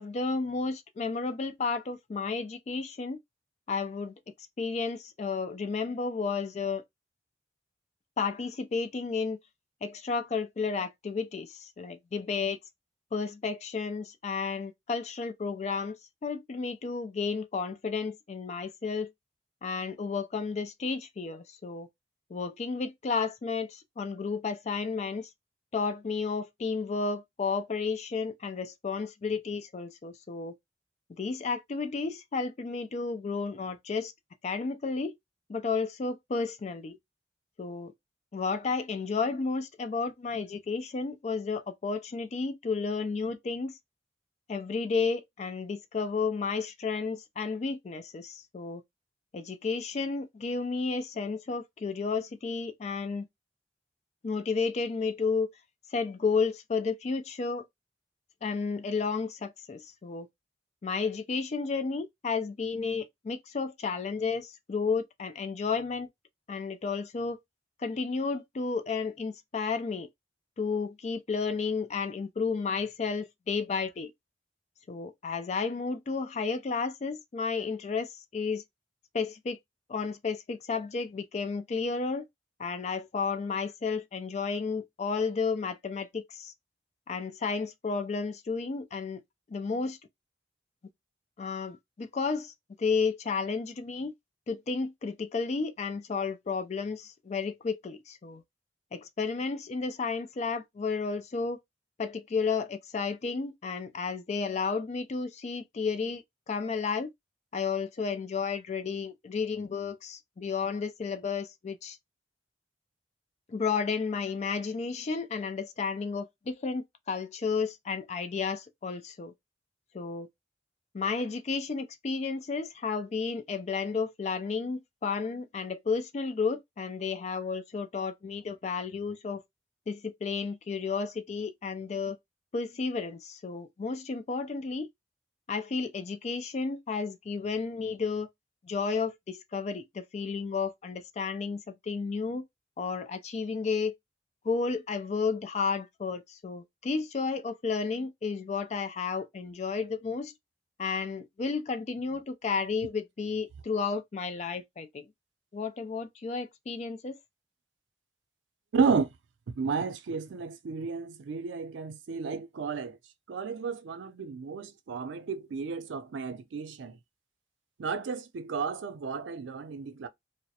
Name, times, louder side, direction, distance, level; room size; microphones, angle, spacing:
voice 1, 0.0-3.2 3.7-4.1 4.6-6.8 8.2-9.4 9.8-12.6 13.1-16.0 16.2-19.1 19.6-21.9 22.3-25.3 25.7-30.6 31.2-34.1 34.4-35.2 35.5-37.0 37.6-37.9 38.3-43.8 44.5-48.8 49.3-53.3 54.2-55.5 55.9-57.6 58.4-60.3 60.8-66.1 66.5-67.4 67.8-70.1 70.6-74.1 74.9-78.6 79.1-79.6 79.9-82.3 82.6-86.5 87.1-89.2 89.5-90.0 91.4-92.5 92.8-94.1 94.5-98.4 98.9-101.6 102.0-107.1 107.5-112.0 113.5-119.3 119.9-120.3 120.9-129.4 129.9-132.2 132.5-134.9 135.5-138.3 138.6-142.4 142.8-143.9 144.4-150.3 150.8-155.1 155.5-157.2, left 4 dB, 35° left, 0.3 m, -32 dB
voice 2, 158.7-159.1 159.6-163.0 163.3-167.0 167.8-170.1, right 5 dB, 85° right, 0.4 m, -32 dB
2.3 x 2.0 x 2.7 m
head